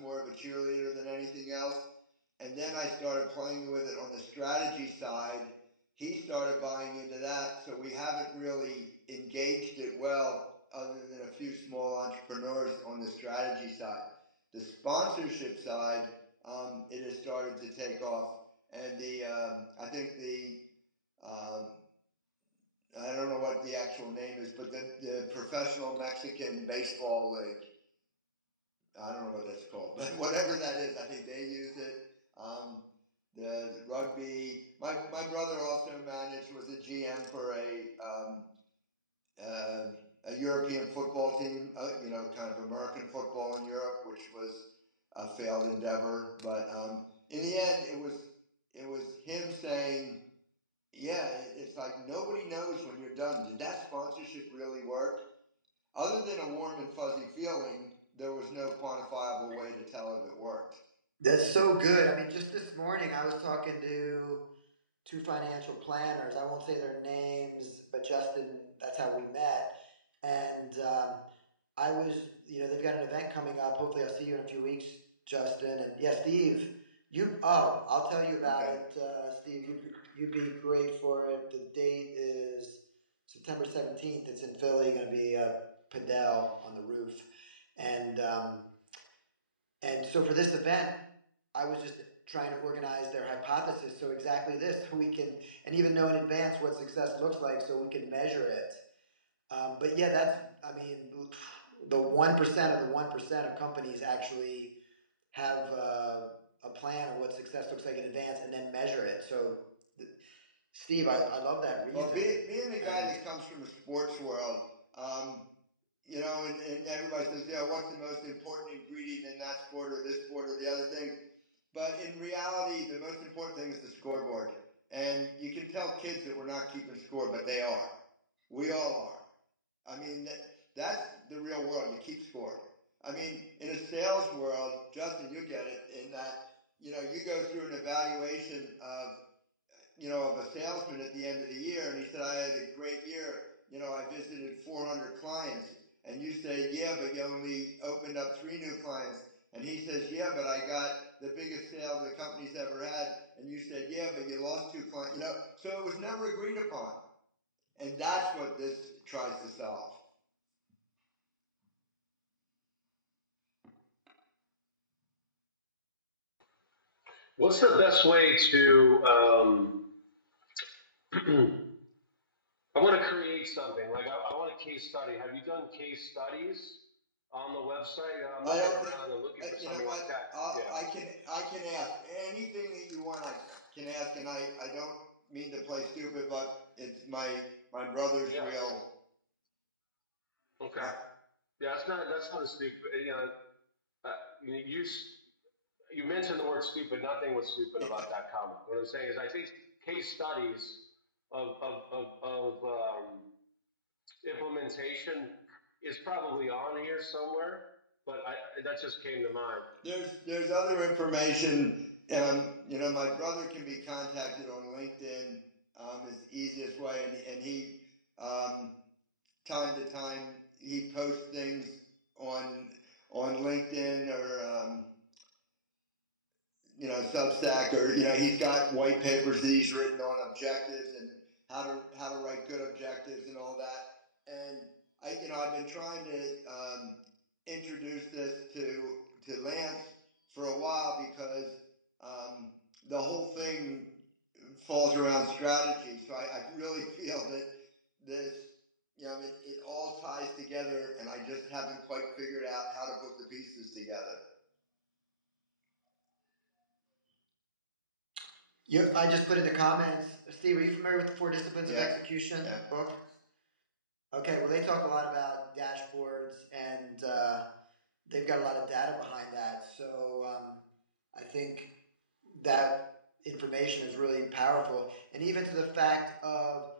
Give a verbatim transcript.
more of a cheerleader than anything else. And then I started playing with it on the strategy side. He started buying into that, so we haven't really engaged it well other than a few small entrepreneurs on the strategy side. The sponsorship side, um, it has started to take off. And the um, I think the, um, I don't know what the actual name is, but the, the Professional Mexican Baseball League, I don't know what that's called, but whatever that is, I think they use it. Um, the rugby, my, my brother also managed, was a G M for a um, uh, a European football team, uh, you know, kind of American football in Europe, which was a failed endeavor. But um, in the end, it was it was him saying, yeah, it's like nobody knows when you're done. Did that sponsorship really work? Other than a warm and fuzzy feeling, there was no quantifiable way to tell if it worked. That's so good. I mean, just this morning I was talking to two financial planners. I won't say their names, but Justin, that's how we met. And um, I was, you know, they've got an event coming up. Hopefully I'll see you in a few weeks, Justin. And yeah, Steve, you, oh, I'll tell you about okay. it, uh, Steve. You'd, you'd be great for it. The date is September seventeenth. It's in Philly, going to be a Padel on the roof. And, um, and so for this event, I was just trying to organize their hypothesis. So exactly this, so we can, and even know in advance what success looks like so we can measure it. Um, but yeah, that's, I mean, the one percent of the one percent of companies actually have uh, a plan of what success looks like in advance and then measure it. So, Steve, I, I love that reason. Well, being, being the guy that comes from the sports world, um, you know, and, and everybody says, yeah, what's the most important ingredient in that sport or this sport or the other thing? But in reality, the most important thing is the scoreboard. And you can tell kids that we're not keeping score, but they are. We all are. I mean, that, that's the real world. You keep score. I mean, in a sales world, Justin, you get it, in that, you know, you go through an evaluation of, you know, of a salesman at the end of the year, and he said, I had a great year. You know, I visited four hundred clients. And you say, yeah, but you only opened up three new clients. And he says, yeah, but I got the biggest sale the company's ever had. And you said, yeah, but you lost two clients. You know, so it was never agreed upon. And that's what this tries to solve. What's the best way to, um, I want to create something, like I, I want a case study. Have you done case studies on the website? I'm I don't think, looking for you know what, like that. Yeah. I can I can ask anything that you want, I can ask, and I, I don't mean to play stupid, but it's my, my brother's yeah. real. Okay. Yeah, that's not, that's not stupid. You know, uh, you, you mentioned the word stupid. Nothing was stupid about that comment. What I'm saying is I think case studies of of of, of um, implementation is probably on here somewhere, but I, that just came to mind. There's there's other information. Um, you know, my brother can be contacted on LinkedIn. Um, is the easiest way, and and he um, time to time he posts things on on LinkedIn or um, you know, Substack, or you know, he's got white papers that he's written on objectives and how to how to write good objectives and all that. And I, you know, I've been trying to um, introduce this to to Lance for a while because um, the whole thing falls around strategy. So I, I really feel that this, you know, it, it all ties together, and I just haven't quite figured out how to put the pieces together. You, I just put in the comments, Steve, are you familiar with the Four Disciplines yeah. of Execution yeah. book? Okay, well, they talk a lot about dashboards, and uh, they've got a lot of data behind that. So um, I think that information is really powerful. And even to the fact of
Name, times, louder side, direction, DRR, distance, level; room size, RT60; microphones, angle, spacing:
voice 1, 0.0-1.8 2.4-5.5 6.0-10.4 10.7-14.0 14.5-16.1 16.4-18.3 18.7-20.5 21.2-21.7 22.9-27.5 28.9-31.9 32.4-32.8 33.3-38.4 39.4-40.0 40.2-44.6 45.2-47.0 47.3-48.2 48.7-50.2 50.9-55.1 55.9-57.9 58.1-60.6 78.4-78.7 111.9-114.6 114.9-115.4 116.1-121.1 121.7-124.5 124.9-127.9 128.5-129.1 129.9-130.4 130.8-132.5 133.0-136.3 136.8-139.1 140.0-143.4 143.7-145.7 146.0-149.2 149.5-150.9 151.2-153.1 153.4-156.9 157.8-159.9 178.4-178.9 179.4-180.0 180.3-184.9 185.3-186.5 186.8-187.4 187.7-188.8 190.8-190.9 209.8-215.4 215.7-217.7 218.2-218.7 219.5-221.8 222.2-224.8 226.7-231.2 231.5-233.8 234.3-234.6 235.0-236.9 237.5-238.9 239.2-239.9 240.3-241.6 242.0-242.5 242.8-243.8 244.3-247.4 248.0-248.5 249.0-254.2 261.7-261.9 262.4-262.6, equal, ahead, -3 dB, 2.6 m, -36 dB
voice 2, 61.2-64.4 65.1-69.6 70.2-71.2 71.8-75.0 75.3-76.7 77.1-82.8 83.3-85.5 85.9-88.6 89.8-90.9 91.5-91.9 92.3-98.8 99.5-104.7 105.3-106.3 106.6-109.5 110.0-110.3 110.7-112.2 112.8-113.1 258.2-258.3 258.7-262.9 264.1-267.4 268.1-270.6 271.1-271.7 272.2-272.7 273.2-276.6, right 3 dB, 25° right, 5 dB, 3.6 m, -32 dB
voice 3, 167.1-169.8 170.6-170.7 171.1-171.6 172.7-176.8 177.3-180.8 188.3-188.7 190.6-191.0 191.6-193.4 194.0-195.2 195.9-199.5 199.9-200.8 201.3-203.2 204.2-207.6 208.1-209.7, left 3 dB, 85° left, 3 dB, 4.8 m, -31 dB
28.0 x 21.0 x 4.8 m, 0.62 s
figure-of-eight pair, 175°, 11 cm